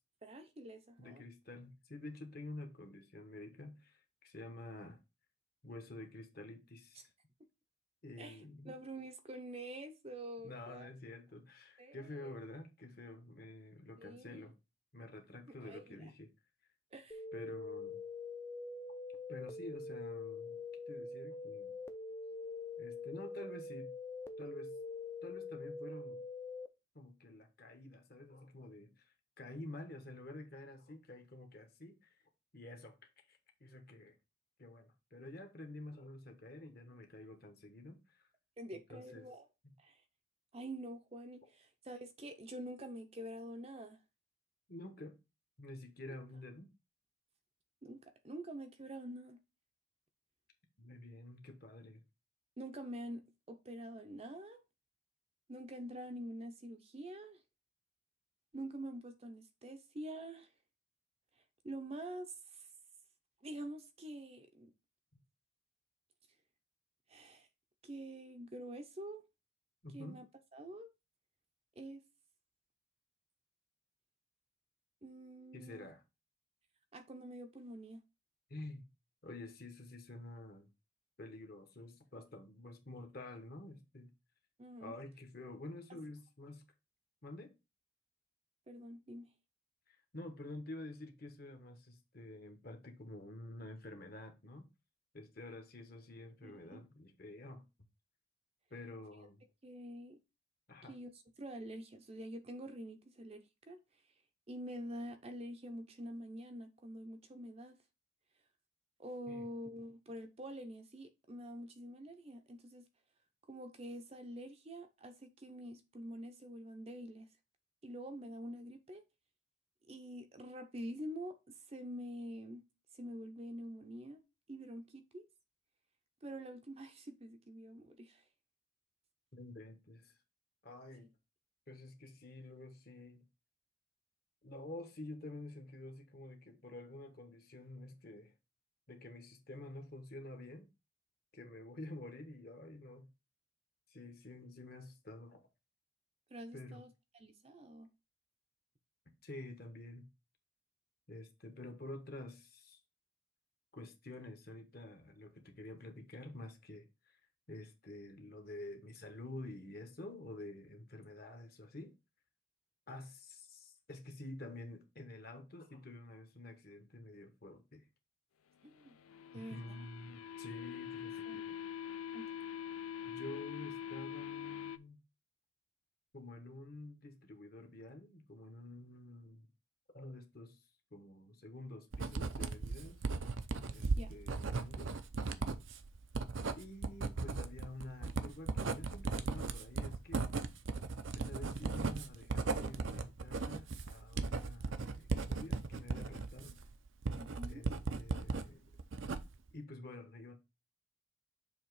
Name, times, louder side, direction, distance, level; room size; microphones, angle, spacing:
voice 1, 0.2-1.2 8.2-10.9 11.8-12.3 14.0-14.5 15.5-16.1 16.9-17.2 38.6-39.5 39.8-40.0 40.5-44.0 47.8-49.4 52.6-54.6 55.5-57.4 58.5-60.5 61.6-62.3 62.5-62.7 63.4-64.7 67.1-67.5 67.8-69.2 69.9-70.2 70.5-70.9 71.8-72.0 75.0-75.9 76.9-78.0 84.6-84.9 85.9-86.0 88.7-89.3 96.4-96.8 99.6-100.2 100.9-101.1 101.4-103.8 104.5-107.8 109.0-112.9 113.5-117.3 117.8-119.0 119.9-122.6 122.9-124.2 124.5-125.2 126.2-128.2 146.3-147.9 168.6-169.0 169.3-169.7 171.3-171.4 172.1-172.3 184.0-184.1 197.2-197.6, right 1 dB, 30° right, 0.6 m, -47 dB
voice 2, 1.0-5.0 5.6-7.1 8.0-8.7 10.4-14.5 14.9-16.3 17.3-18.0 19.3-20.6 20.9-21.7 22.8-23.9 24.4-24.8 25.2-26.2 26.9-29.0 29.4-32.1 32.5-33.0 33.3-34.2 34.6-38.3 38.9-39.3 44.7-45.1 45.6-46.7 50.8-52.0 69.8-70.2 75.5-76.0 78.5-78.9 79.2-80.7 81.2-84.1 84.8-86.6 87.2-87.5 89.9-94.7 95.1-97.7 98.7-99.4 100.7-101.0 109.3-109.5 129.3-130.1 130.6-131.1 131.7-133.2 134.4-138.3 138.9-140.7 141.3-143.1 143.9-145.5 146.5-146.9 149.2-150.1 151.1-152.8 153.7-157.2 157.5-161.9 162.9-167.9 169.5-171.6 173.0-175.0 176.1-179.5 179.9-180.6 180.9-183.0 183.7-184.9 186.6-190.3 191.1-196.6 197.5-198.7 199.5-200.3, left 2 dB, 45° left, 1.2 m, -49 dB
sound 1, 17.1-26.7, left 3 dB, 10° left, 0.5 m, -45 dB
sound 2, 168.8-174.8, left 9 dB, 85° left, 0.4 m, -44 dB
Writing, 181.9-198.5 198.8-199.5, right 3 dB, 70° right, 0.6 m, -37 dB
7.1 x 3.0 x 4.7 m
head